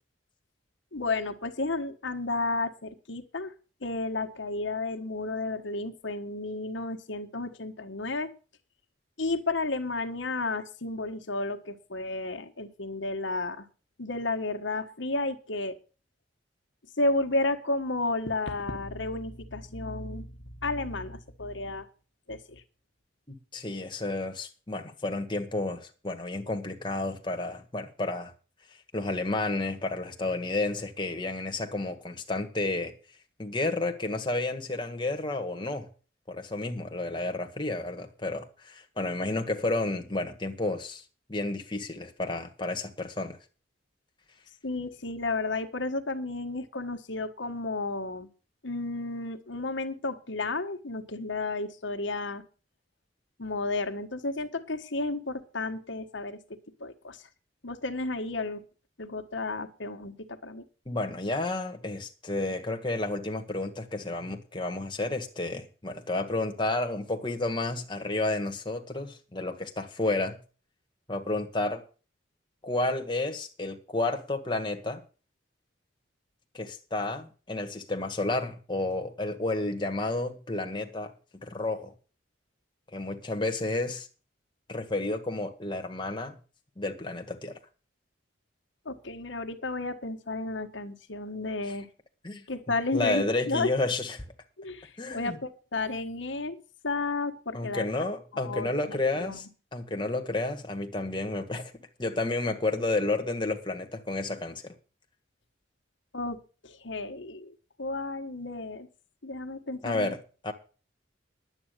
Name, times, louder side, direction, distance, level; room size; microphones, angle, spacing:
voice 1, 0.9-3.5 3.8-8.3 9.2-13.7 14.0-15.8 17.0-21.9 22.3-22.6 44.6-48.3 48.6-52.4 53.4-56.4 56.8-57.3 57.6-58.6 59.0-60.6 88.8-91.9 92.5-93.7 94.6-97.9 98.3-99.5 106.1-107.5 107.8-108.9 109.2-110.1, left 2 dB, 70° left, 1.5 m, -32 dB
voice 2, 23.3-28.3 28.9-32.9 33.4-35.9 36.3-41.0 41.3-43.4 60.8-70.4 71.1-71.8 72.6-75.0 76.5-81.1 81.4-81.9 82.9-84.1 84.7-86.3 86.8-87.6 91.6-91.8 92.2-92.4 92.9-94.2 95.0-95.4 97.5-99.4 99.7-101.7 102.0-104.7 109.8-110.2 110.4-110.5, left 2 dB, 25° left, 1.7 m, -31 dB
11.0 x 8.7 x 6.7 m
head